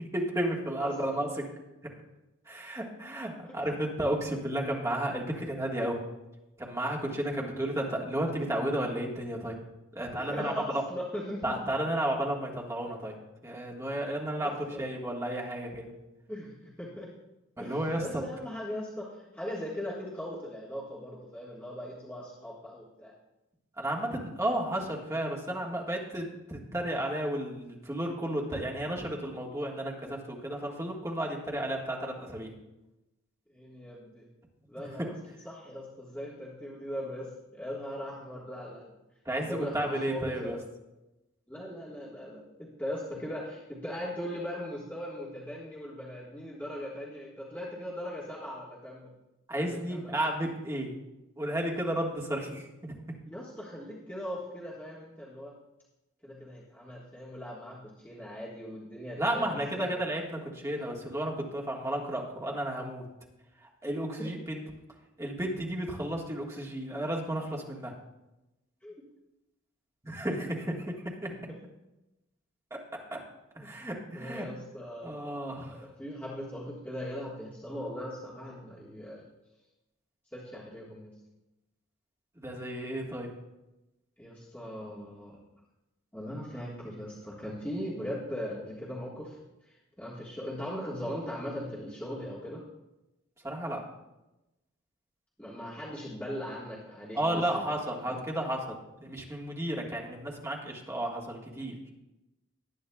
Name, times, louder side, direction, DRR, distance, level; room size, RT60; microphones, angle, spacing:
voice 1, 0.0-1.4 2.4-6.0 6.6-9.6 9.9-10.8 11.4-13.1 13.4-15.9 17.6-18.2 23.8-32.5 39.2-40.6 49.5-50.9 51.4-53.2 59.2-63.1 63.6-64.6 65.2-67.9 70.0-71.3 72.7-72.8 73.1-73.2 73.5-74.5 75.0-75.9 82.4-83.3 93.4-93.8 97.1-98.6 99.0-101.8, right 1 dB, 15° right, -2 dB, 1.6 m, -33 dB
voice 2, 0.8-1.2 3.7-3.8 10.1-11.5 14.3-14.9 16.3-17.1 17.6-23.1 33.5-34.3 34.7-35.1 35.4-38.8 39.4-40.6 41.5-49.1 49.7-50.0 53.2-55.5 56.2-59.9 64.2-64.3 68.8-68.9 73.6-73.8 74.1-79.2 80.3-81.1 84.2-85.4 86.1-89.4 89.6-92.6 95.4-98.2, equal, 5° left, -7 dB, 1.5 m, -39 dB
19.0 x 9.2 x 2.3 m, 0.99 s
head